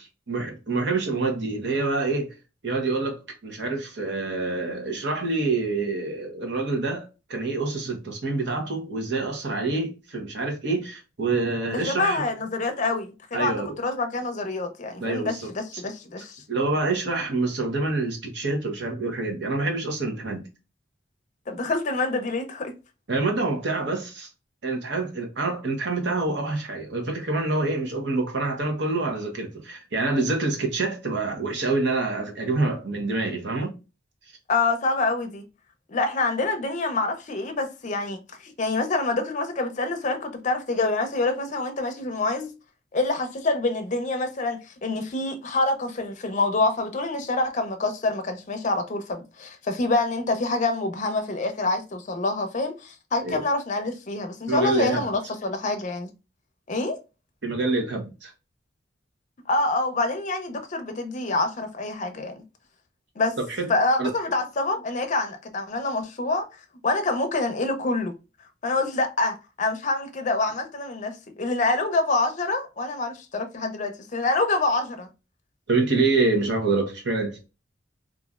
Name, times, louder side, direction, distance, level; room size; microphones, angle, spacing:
voice 1, 0.3-2.3 2.6-12.2 13.3-13.7 15.0-15.5 16.5-20.5 23.1-24.3 24.6-33.7 53.2-53.4 54.5-55.0 57.4-58.3 63.5-63.7 64.0-64.1 75.7-77.4, right 3 dB, 65° right, 0.9 m, -26 dB
voice 2, 11.7-16.4 21.5-22.7 34.5-35.4 35.9-42.5 42.9-56.1 56.7-57.0 59.5-62.4 63.2-63.4 63.7-66.5 66.8-68.1 68.6-75.1, left 2 dB, 40° left, 0.5 m, -26 dB
3.0 x 2.5 x 2.3 m
head